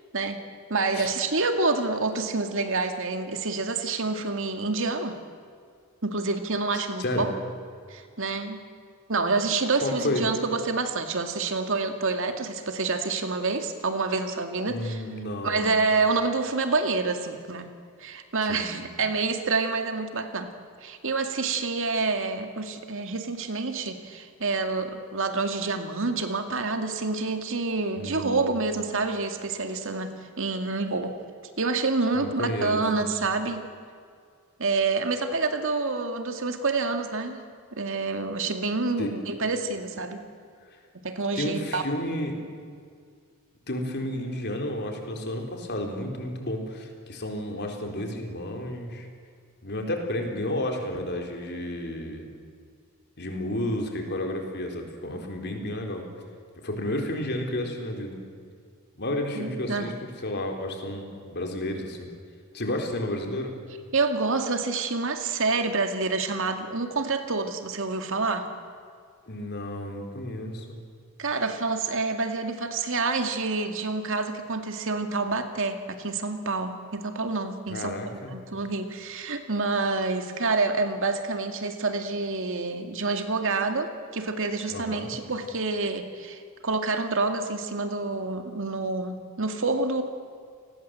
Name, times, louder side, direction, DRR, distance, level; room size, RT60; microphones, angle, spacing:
voice 1, 0.7-5.2 6.0-7.3 7.9-8.6 9.1-15.0 15.4-17.7 18.0-20.5 20.8-31.2 31.6-33.6 34.6-37.4 37.7-40.2 41.0-41.8 59.4-59.9 63.9-68.5 71.2-90.0, right 3 dB, 65° right, 6 dB, 2.2 m, -28 dB
voice 2, 6.7-7.3 9.8-10.3 14.7-15.7 18.5-18.7 28.0-28.5 32.1-32.8 39.0-39.1 41.4-42.3 43.7-49.1 49.6-52.3 53.2-56.1 56.6-58.2 59.0-59.9 60.2-62.1 62.5-63.5 69.3-70.8 77.7-78.3 84.7-85.1, left 1 dB, 55° left, 3 dB, 4.1 m, -31 dB
30.0 x 20.0 x 7.8 m, 2.2 s
head